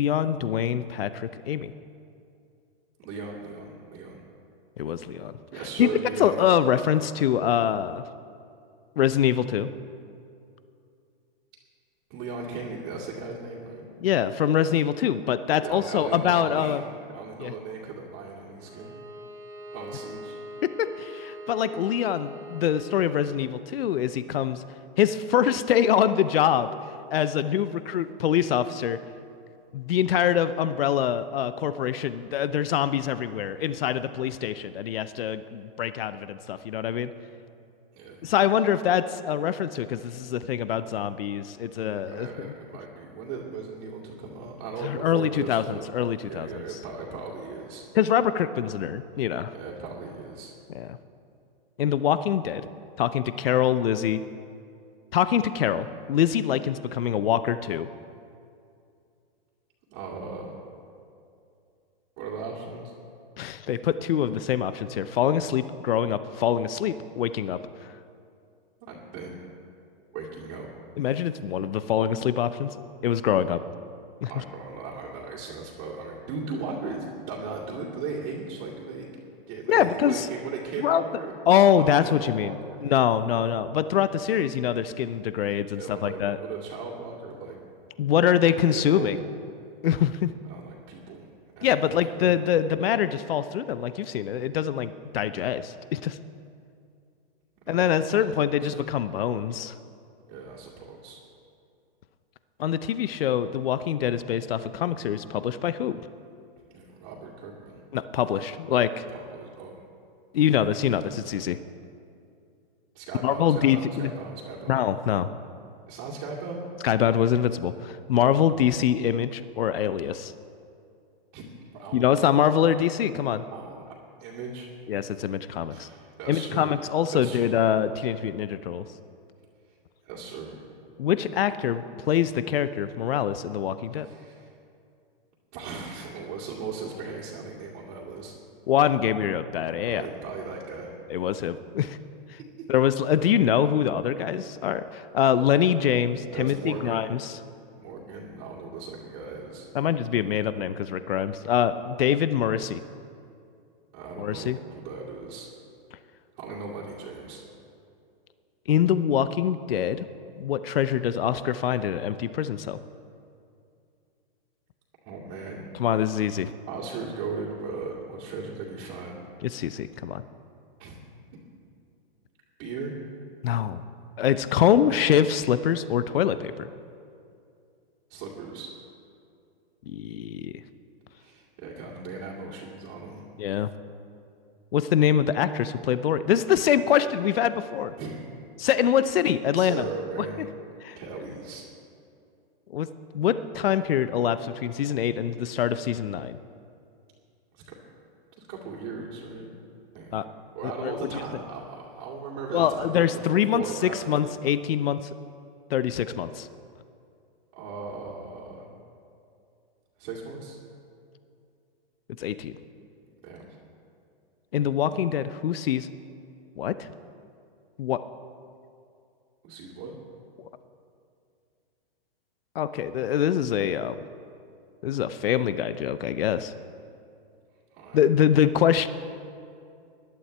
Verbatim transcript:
Leon, Dwayne, Patrick, Amy. Leon, Leon, Leon. It was Leon. Yes, do you think that's a, a reference to uh, Resident Evil two? Leon King, that's the guy's name, right? Yeah, from Resident Evil two, but that's yeah, also I about... Uh, yeah. But like Leon, the story of Resident Evil two is he comes, his first day on the job as a new recruit police officer, the entire of Umbrella uh, Corporation, th- there's zombies everywhere inside of the police station, and he has to break out of it and stuff, you know what I mean? Yeah. So I wonder if that's a reference to it, because this is a thing about zombies. It's a... Yeah, it might be. When did Resident Evil two come out? I don't know. Early two thousands, early two thousands. Yeah, it probably is. Because Robert Kirkman's a nerd, you know. Yeah, it probably is. Yeah. In The Walking Dead, talking to Carol, Lizzie... Talking to Carol, Lizzie likens becoming a walker too. Uh, what are the options? They put two of the same options here. Falling asleep, growing up, falling asleep, waking up. I think waking up. Imagine it's one of the falling asleep options. It was growing up. I don't know how that makes sense, but I mean, do, do walkers, do, do, do they age? Like, do they get... Yeah, because... When they, when they throughout the... Oh, that's what you mean. No, no, no. But throughout the series, you know, their skin degrades and yeah, stuff like that. What, a child walker, like... what are they consuming? Not like people. Yeah, but like the, the, the matter just falls through them, like you've seen it. It doesn't like digest. It doesn't. And then at a certain point, they just become bones. Yeah, I suppose. On the T V show, The Walking Dead is based off a comic series published by who? Robert Kirkman. Not published. Like, you know this. You know this. It's easy. Skybound. Marvel D C. No, no. It's not Skybound? Skybound was Invincible. Marvel, D C, Image, or Alias? You know it's not Marvel or D C. Come on. Image? Yes, it's Image Comics. That's Image true. Comics also That's did uh, Teenage Mutant Ninja Turtles. Yes, sir. Which actor plays the character of Morales in The Walking Dead? What's the most Hispanic sounding name on that list? Juan Gabriel Barea. Probably like that. It was him. There was. Uh, do you know who the other guys are? Uh, Lenny James, That's Timothy Morgan. Grimes. Morgan. I don't know the second guy is. That might just be a made-up name because Rick Grimes. Uh, David Morrissey. Morrissey. Who that is. I don't know Lenny James. In The Walking Dead, what treasure does Oscar find in an empty prison cell? Oh man. Come on, this is easy. Oscar's goated, but what treasure did he find? It's easy. Come on. Beer? No. It's comb, shiv, slippers, or toilet paper. Slippers. Yeah. Yeah, God, they have no shoes on them. Yeah. What's the name of the actress who played Lori? This is the same question we've had before. Set in what city? Atlanta. Kelly's. What, what time period elapsed between season eight and the start of season nine? Just a couple of years, right? Uh, well, I don't know. Well, there's three months, six months, eighteen months, thirty-six months. Uh, six months? It's eighteen. Damn. In The Walking Dead, who sees what? What? Who sees what? What? Okay, th- this is a um, this is a Family Guy joke, I guess. The the the question.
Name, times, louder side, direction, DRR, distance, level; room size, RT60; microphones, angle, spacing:
voice 1, 0.0-1.7 4.8-5.3 5.8-5.9 6.2-8.0 9.0-9.7 14.0-16.8 17.4-17.5 20.6-24.6 25.0-26.7 27.1-29.0 29.7-37.1 38.2-42.5 44.8-46.8 47.9-49.5 50.7-51.0 51.8-52.6 53.0-54.2 55.1-57.9 63.4-67.6 71.0-72.7 73.0-73.6 74.2-74.4 79.7-80.3 80.8-81.0 81.5-86.4 88.0-89.2 89.8-90.3 91.6-96.2 97.7-99.7 102.6-106.0 107.9-109.0 110.3-111.6 113.2-114.1 114.7-115.3 116.8-120.3 121.9-123.4 124.9-125.9 126.3-128.9 131.0-134.1 138.7-140.1 141.1-142.0 142.3-142.4 142.7-147.3 149.7-152.8 154.2-154.6 158.7-160.1 160.4-162.8 165.7-166.5 169.4-170.2 173.4-173.8 174.2-176.7 179.9-180.6 183.4-183.7 184.7-187.9 188.6-189.9 190.8-191.0 192.7-192.9 193.1-196.4 200.1-200.2 200.8-201.1 202.5-205.1 205.7-206.5 212.2-212.5 214.5-215.9 216.6-216.9 217.8-218.0 222.5-224.0 224.8-226.5 227.9-228.9, left 10 dB, 70° left, 14 dB, 0.6 m, -24 dB
voice 2, 3.0-4.2 5.5-6.4 12.1-13.9 15.6-16.8 17.1-18.9 19.7-20.4 37.9-38.2 42.1-45.9 46.3-47.8 49.5-50.5 59.9-60.6 62.2-62.9 68.8-69.4 70.1-70.7 74.3-79.1 79.5-81.3 81.8-83.0 85.7-87.6 88.4-89.3 90.4-91.3 91.6-92.4 97.7-97.9 98.4-98.9 100.3-101.2 106.7-107.8 108.9-109.8 112.9-114.8 115.9-116.6 121.3-122.2 123.5-124.7 125.7-126.7 127.1-127.5 130.0-130.6 134.0-134.5 135.5-138.3 139.9-140.9 142.4-142.5 146.3-147.1 147.7-149.7 153.9-155.5 156.4-157.4 165.0-165.7 166.7-169.2 170.8-171.0 171.3-171.4 172.6-173.0 174.7-174.9 178.1-178.7 181.1-183.2 188.0-188.3 189.5-190.5 191.0-191.6 197.5-197.6 198.4-199.5 199.9-200.2 200.5-204.4 207.5-208.7 210.0-210.6 213.2-213.6 219.4-219.9 227.7-228.0, right 4 dB, 40° right, -5 dB, 2.4 m, -37 dB
Bowed string instrument, 18.5-23.5, equal, 10° right, 0.9 m, -42 dB
21.0 x 11.5 x 3.3 m, 2.5 s
hypercardioid pair, 125°, 30 cm